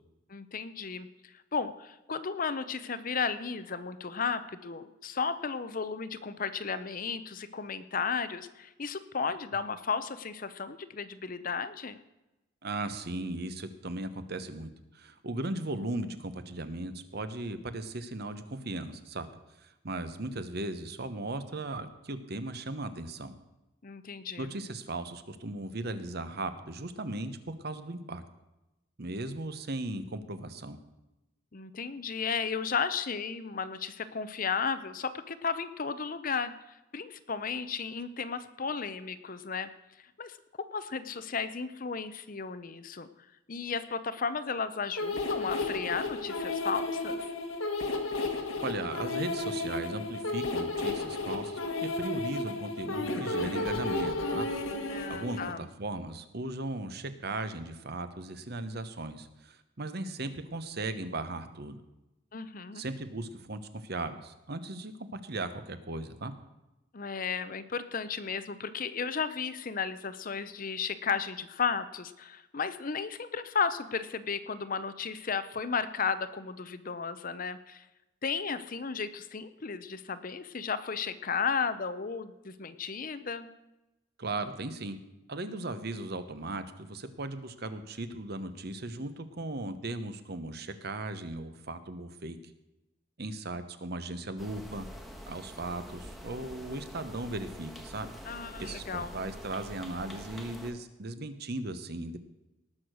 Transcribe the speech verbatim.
Entendi. Bom, quando uma notícia viraliza muito rápido, só pelo volume de compartilhamentos e comentários, isso pode dar uma falsa sensação de credibilidade? Ah, sim, isso também acontece muito. O grande volume de compartilhamentos pode parecer sinal de confiança, sabe? Mas muitas vezes só mostra que o tema chama a atenção. Entendi. Notícias falsas costumam viralizar rápido justamente por causa do impacto, mesmo sem comprovação. Entendi. É, eu já achei uma notícia confiável só porque estava em todo lugar, principalmente em temas polêmicos, né? Mas como as redes sociais influenciam nisso? E as plataformas elas ajudam a frear notícias falsas? Olha, as redes sociais amplificam notícias falsas porque priorizam conteúdo que gera engajamento, tá? Algumas Tá. plataformas usam checagem de fatos e sinalizações, mas nem sempre conseguem barrar tudo. Uhum. Sempre busque fontes confiáveis antes de compartilhar qualquer coisa, tá? É, é importante mesmo, porque eu já vi sinalizações de checagem de fatos, mas nem sempre é fácil perceber quando uma notícia foi marcada como duvidosa, né? Tem assim um jeito simples de saber se já foi checada ou desmentida? Claro, tem sim. Além dos avisos automáticos, você pode buscar o título da notícia junto com termos como checagem ou fato ou fake em sites como Agência Lupa, Aos Fatos ou o Estadão Verifique, sabe? Ah, Esses legal. portais trazem análise des- desmentindo assim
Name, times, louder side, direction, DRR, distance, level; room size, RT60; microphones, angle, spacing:
voice 1, 0.3-12.0 23.8-24.5 31.5-39.7 40.2-43.1 43.5-47.3 54.7-55.6 62.3-62.8 66.9-77.9 78.2-83.5 98.3-99.1, left 5 dB, 40° left, 12 dB, 0.6 m, -34 dB
voice 2, 12.6-19.3 19.6-23.3 24.4-28.2 29.0-30.8 48.6-54.5 55.1-61.8 62.7-66.3 84.2-85.0 85.3-92.4 93.2-94.9 95.3-98.1 98.6-102.2, right 2 dB, 50° right, 11 dB, 1.0 m, -37 dB
sound 1, 45.0-55.5, left 2 dB, 80° left, 1.6 m, -33 dB
sound 2, 94.4-100.7, equal, ahead, 1.3 m, -46 dB
19.0 x 6.6 x 6.3 m, 0.97 s
head